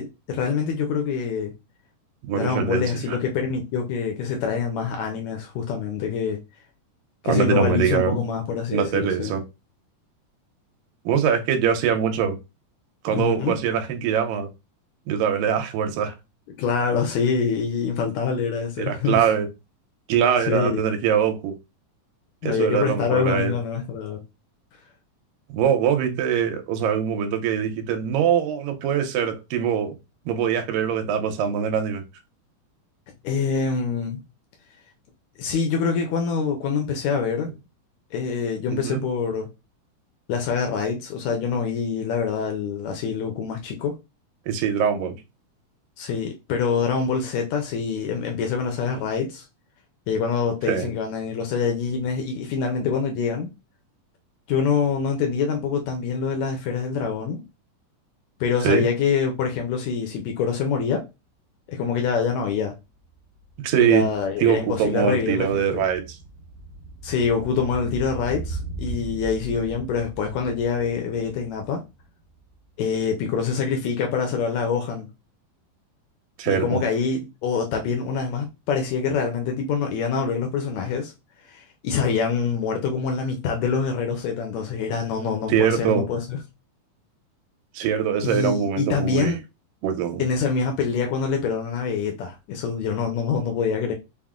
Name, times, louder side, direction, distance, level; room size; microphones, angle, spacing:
voice 1, 0.0-1.5 2.3-6.4 7.2-9.4 13.1-13.6 16.6-19.3 20.4-20.9 22.4-24.2 33.2-34.2 35.4-37.5 38.1-39.5 40.3-43.9 46.0-49.4 50.1-53.5 54.5-57.4 58.4-61.1 61.7-62.8 63.8-65.8 67.0-71.8 72.8-75.1 76.5-81.1 81.5-86.4 88.2-89.4 90.2-93.9, left 6 dB, 85° left, 1.5 m, -25 dB
voice 2, 2.2-3.2 7.2-8.2 8.7-9.4 11.1-12.4 13.0-14.5 15.1-16.1 18.8-19.5 20.1-21.5 22.4-23.5 25.5-29.9 30.3-32.0 38.7-39.1 44.5-45.2 50.7-50.9 58.6-58.9 63.6-64.0 64.4-66.0 76.4-76.8 85.5-86.1 87.8-89.3 89.8-90.2, right 8 dB, 80° right, 2.3 m, -23 dB
sound 1, 62.6-72.8 73.0-73.1, right 3 dB, 60° right, 1.9 m, -38 dB
5.5 x 2.0 x 3.6 m
omnidirectional pair, 4.0 m